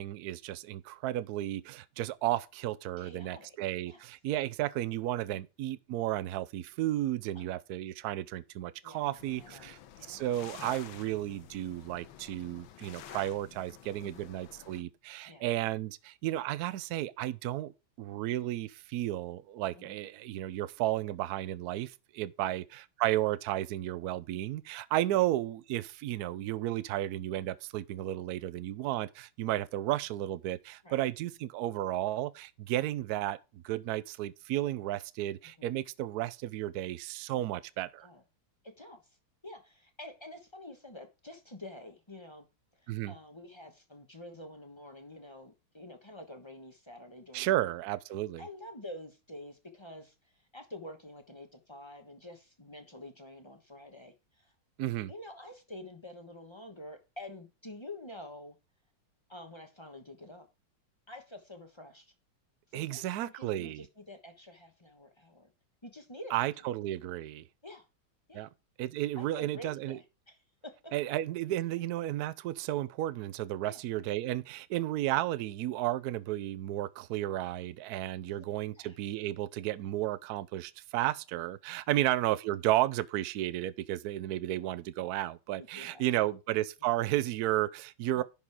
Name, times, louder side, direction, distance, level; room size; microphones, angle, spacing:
voice 1, 0.0-9.8 10.1-17.7 18.0-33.4 33.6-38.1 42.9-43.1 47.3-48.4 54.8-55.1 62.7-63.9 66.3-67.4 68.3-68.5 68.8-70.0 70.9-88.2, right 14 dB, 85° right, 0.8 m, -33 dB
voice 2, 3.0-3.6 3.9-4.0 5.2-5.4 7.3-7.5 8.8-9.7 10.0-10.2 14.0-14.3 15.2-15.5 19.7-20.0 22.4-22.5 25.1-25.2 30.8-31.0 35.6-35.7 38.0-38.2 38.6-39.0 39.4-42.4 42.7-47.7 48.4-50.1 50.5-54.5 55.1-58.5 59.3-60.5 61.1-62.1 62.7-65.5 65.8-66.3 67.6-67.8 68.3-68.5 69.1-70.4 70.6-70.9 73.6-73.8 78.3-78.4 78.7-79.0 79.8-79.9 81.9-82.1 85.6-86.4 86.8-87.0 88.1-88.2, left 1 dB, 20° left, 0.9 m, -48 dB
sound 1, 9.2-14.8, left 10 dB, 75° left, 1.6 m, -50 dB
10.5 x 5.1 x 4.8 m
omnidirectional pair, 2.3 m